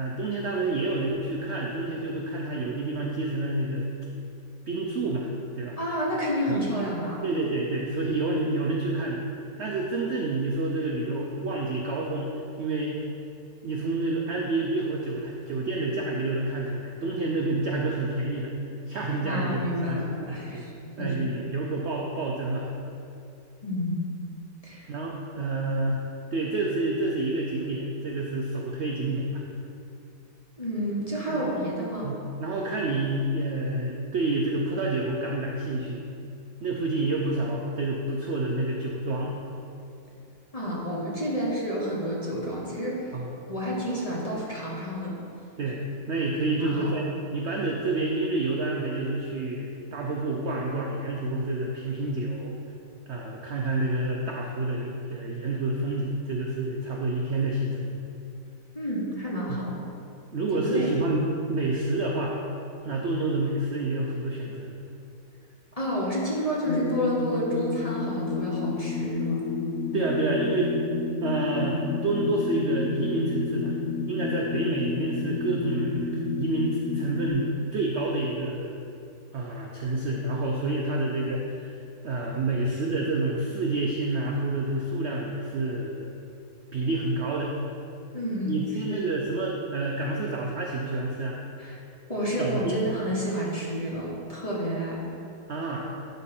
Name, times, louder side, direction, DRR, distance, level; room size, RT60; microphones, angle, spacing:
voice 1, 0.0-3.9 4.7-5.3 5.6-5.8 6.5-6.6 7.2-9.3 9.6-12.3 12.6-13.0 13.6-18.5 18.9-22.6 24.9-26.0 26.3-29.4 31.3-31.5 32.0-36.0 36.6-39.3 43.1-43.3 45.6-47.1 47.3-52.5 53.1-58.0 59.5-59.6 60.3-61.2 61.5-62.3 62.8-64.7 69.9-70.7 71.2-73.7 74.1-78.7 79.3-81.8 82.0-86.1 86.7-87.5 88.4-91.4 92.4-92.8 95.5-95.9, right 2 dB, 65° right, -1 dB, 0.7 m, -28 dB
voice 2, 5.8-7.2 19.2-21.1 23.6-24.1 24.6-24.9 30.6-32.1 40.5-43.2 43.5-45.2 46.5-46.9 58.7-59.8 60.5-60.9 65.8-69.4 88.1-89.0 91.6-91.8 92.1-95.0, equal, 25° left, -5 dB, 1.0 m, -30 dB
sound 1, 66.6-77.3, left 4 dB, 70° left, 0.8 m, -30 dB
11.0 x 4.1 x 4.3 m, 2.6 s
omnidirectional pair, 1.9 m